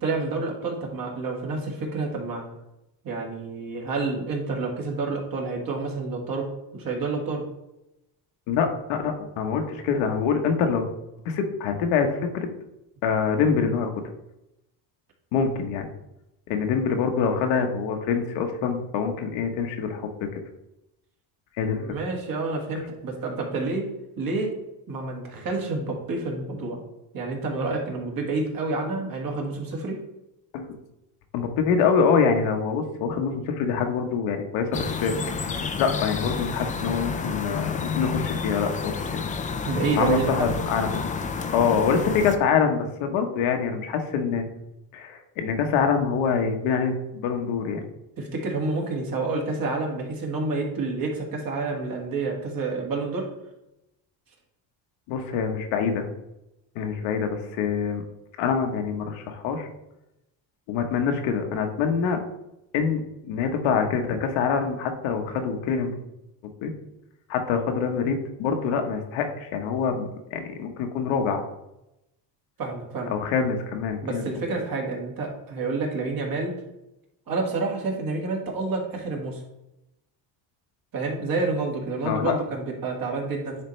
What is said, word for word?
طلع من دوري الابطال. طب ما لو في نفس الفكره، طب ما يعني هل انتر لو كسب دوري الابطال هيدوها مثلا لوتارو؟ مش هيدوها لوتارو. لا لا لا، انا ما قلتش كده. انا بقول انتر لو كسب هتبعد فكره آه ديمبلي ان هو ياخدها. ممكن يعني، لان ديمبلي برضه لو خدها هو فرنسي اصلا، فممكن ايه تمشي بالحب كده. هي دي الفكره. ماشي، اه انا فهمتك. بس طب طب ده ليه ليه ما ما تدخلش مبابي في الموضوع؟ يعني انت من رايك ان مبابي بعيد قوي عنها، انه واخد موسم صفري؟ مبابي بعيد قوي اه، يعني لو بص هو واخد موسم صفر دي حاجه برضه يعني كويسه، بس لا يعني برضه مش حاسس ان هو ممكن آه، ممكن يخش فيها لا خالص يعني. بعيد عمل بعيد. صح عالم. اه ولسه في كاس عالم، بس برضه يعني انا مش حاسس ان ان كاس العالم هو هيتبني عليه بالون دور يعني. تفتكر هم ممكن يسوقوا لكاس العالم بحيث ان هم يدوا اللي يكسب كاس العالم للانديه كاس بالون دور؟ بص هي مش بعيده، هي مش بعيده، بس آه، انا ما- يعني ما رشحهاش وما اتمناش كده. انا اتمنى ان ان هي تطلع على كده كاس العالم، حتى لو خدوا كيليان مبابي، حتى لو خدوا ريال مدريد برضه لا ما يستحقش يعني. هو يعني ممكن يكون رابع فاهمك او فاهمك. خامس كمان بس يعني. الفكره في حاجه، ان انت هيقول لك لامين يامال. انا بصراحه شايف ان لامين يامال تالق اخر الموسم، فاهم؟ زي رونالدو كده. رونالدو اه برضو لا كان بيبقى تعبان جدا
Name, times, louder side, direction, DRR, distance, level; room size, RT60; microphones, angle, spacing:
voice 1, 0.0-2.4 3.0-6.5 6.7-7.4 21.8-23.8 24.2-24.5 24.9-26.8 27.1-30.0 39.7-40.5 48.2-53.3 72.6-73.1 74.0-76.5 77.3-79.4 80.9-83.6, right 3 dB, 45° right, 0 dB, 1.9 m, -29 dB
voice 2, 8.5-10.9 11.2-12.5 13.0-13.9 15.3-15.9 16.5-20.4 21.6-21.8 30.5-30.8 31.3-39.2 40.0-41.1 41.5-44.5 44.9-47.8 55.1-56.1 56.7-58.0 58.4-59.7 60.7-62.2 62.7-65.9 66.6-66.7 67.3-71.4 73.1-74.6 82.0-82.3, left 6 dB, 85° left, 4 dB, 1.2 m, -25 dB
sound 1, 34.7-42.4, left 5 dB, 20° left, 0.4 m, -30 dB
9.8 x 4.2 x 3.2 m, 0.90 s
cardioid pair, 125°, 47 cm